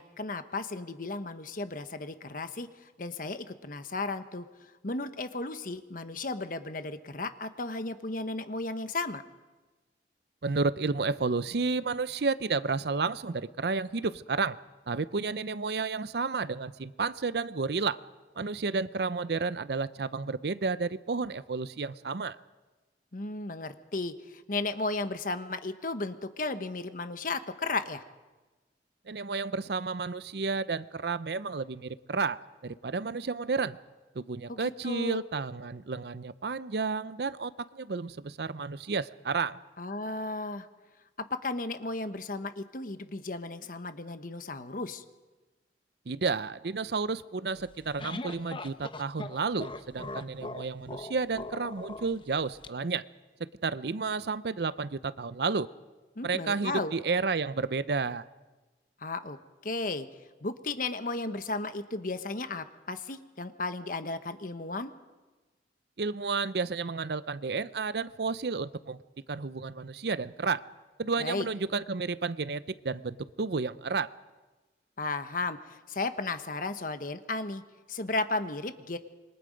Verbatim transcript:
kenapa sering dibilang manusia berasal dari kera sih? Dan saya ikut penasaran tuh. Menurut evolusi, manusia benar-benar dari kera atau hanya punya nenek moyang yang sama? Menurut ilmu evolusi, manusia tidak berasal langsung dari kera yang hidup sekarang, tapi punya nenek moyang yang sama dengan simpanse dan gorila. Manusia dan kera modern adalah cabang berbeda dari pohon evolusi yang sama. Hmm, mengerti. Nenek moyang bersama itu bentuknya lebih mirip manusia atau kera ya? Nenek moyang bersama manusia dan kera memang lebih mirip kera daripada manusia modern. Tubuhnya Oh gitu. kecil, tangan lengannya panjang, dan otaknya belum sebesar manusia sekarang. Ah, apakah nenek moyang bersama itu hidup di zaman yang sama dengan dinosaurus? Tidak, dinosaurus punah sekitar enam puluh lima juta tahun lalu, sedangkan nenek moyang manusia dan kera muncul jauh setelahnya, sekitar lima sampai delapan juta tahun lalu. Hmm, Mereka baru hidup tahu. di era yang berbeda. Ah, oke. Bukti nenek moyang bersama itu biasanya apa sih yang paling diandalkan ilmuwan? Ilmuwan biasanya mengandalkan D N A dan fosil untuk membuktikan hubungan manusia dan kera. Keduanya Baik, menunjukkan kemiripan genetik dan bentuk tubuh yang erat. paham. Saya penasaran soal D N A nih. Seberapa mirip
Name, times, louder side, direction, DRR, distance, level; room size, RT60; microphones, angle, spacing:
voice 1, 0.0-2.7 3.0-4.5 4.8-9.2 23.1-28.0 34.5-35.2 39.8-40.7 41.3-45.0 56.2-56.9 59.0-59.4 59.6-60.1 60.4-64.9 71.2-71.5 75.0-77.6 77.9-79.0, left 3 dB, 50° left, 10 dB, 1.1 m, -34 dB
voice 2, 10.4-14.6 14.9-18.0 18.4-22.4 29.1-32.4 32.6-33.8 34.2-39.6 46.1-53.0 53.4-55.7 56.2-58.2 66.0-69.0 69.3-70.6 71.0-74.1, right 4 dB, 65° right, 16 dB, 0.6 m, -31 dB
risa malevola, 47.6-52.7, left 2 dB, 30° left, 0.8 m, -41 dB
27.0 x 23.5 x 5.2 m, 1.2 s
head